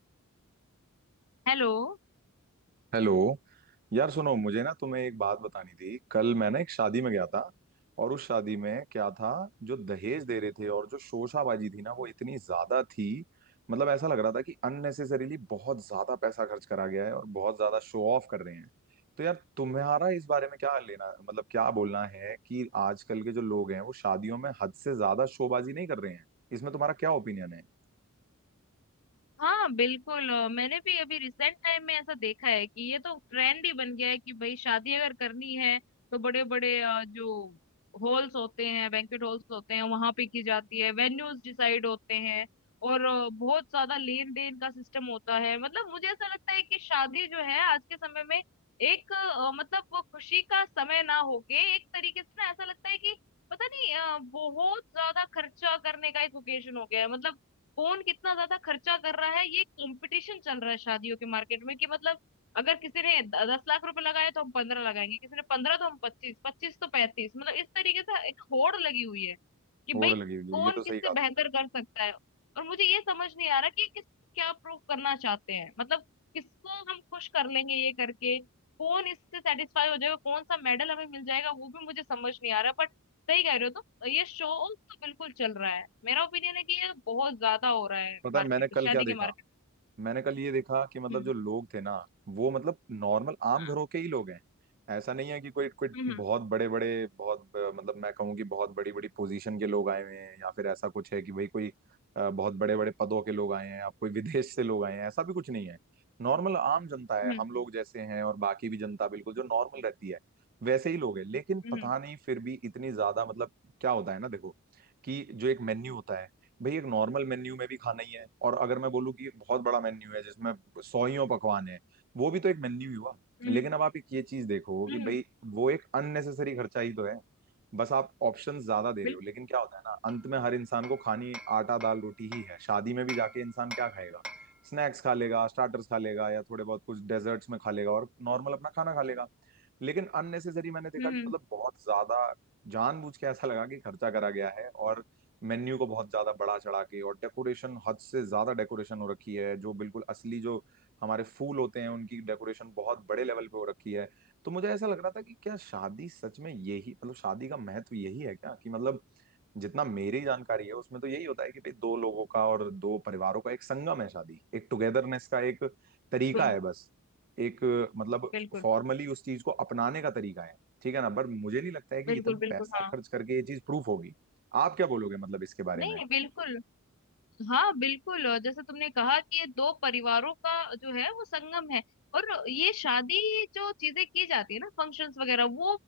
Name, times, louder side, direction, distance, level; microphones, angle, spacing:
voice 1, 1.5-2.0 29.4-35.8 36.1-37.6 37.9-42.5 42.8-48.4 48.8-53.2 53.6-57.4 57.8-62.2 62.5-69.4 69.9-70.2 70.5-72.2 72.6-73.9 74.4-76.0 76.3-78.4 78.8-82.9 83.3-83.7 84.0-84.8 85.0-88.4 88.8-89.3 91.1-91.3 93.6-93.7 95.9-96.2 107.2-107.4 111.6-111.9 123.4-123.7 124.9-125.2 129.0-129.2 141.0-141.3 166.3-166.6 168.3-168.6 172.1-172.9 175.7-176.6 177.4-181.8 182.1-185.8, left 7 dB, 70° left, 0.8 m, -30 dB
voice 2, 2.9-3.4 3.9-7.5 8.0-13.2 13.7-18.7 19.2-26.2 26.5-27.6 69.9-71.1 88.2-89.3 90.0-94.4 94.9-101.7 102.2-105.8 106.2-110.2 110.6-113.5 113.8-114.5 115.0-116.3 116.6-121.8 122.1-123.2 123.4-127.2 127.7-134.2 134.7-139.3 139.8-142.3 142.7-145.0 145.4-150.6 151.0-154.1 154.4-159.0 159.6-165.7 166.1-166.7 167.4-168.3 168.6-170.6 170.8-174.1 174.5-176.0, right 6 dB, 45° right, 0.4 m, -32 dB
Hammer, 130.1-132.6 133.1-134.6, right 1 dB, 5° right, 0.7 m, -45 dB
head